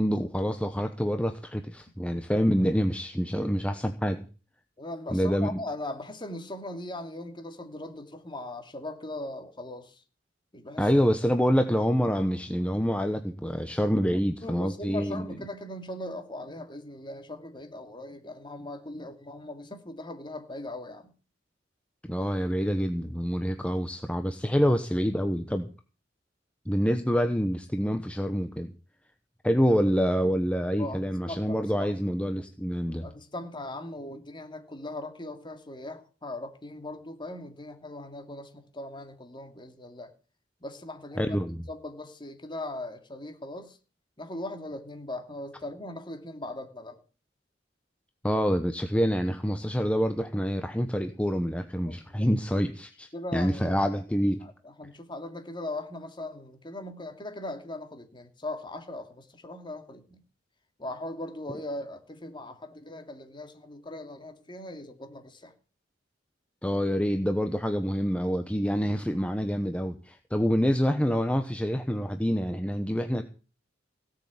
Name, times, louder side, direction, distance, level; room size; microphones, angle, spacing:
voice 1, 0.0-4.2 5.1-5.6 10.8-15.2 22.0-25.7 26.7-28.7 29.4-33.1 41.2-41.6 48.2-54.4 61.5-61.6 66.6-73.2, equal, 5° left, 1.0 m, -27 dB
voice 2, 4.8-10.0 10.5-10.9 14.1-21.1 30.8-31.0 31.3-31.9 33.0-40.1 40.6-41.4 41.7-43.8 44.2-47.0 51.8-52.3 53.1-53.8 54.4-60.2 60.8-65.5, left 1 dB, 25° left, 2.4 m, -39 dB
17.0 x 6.5 x 8.6 m
head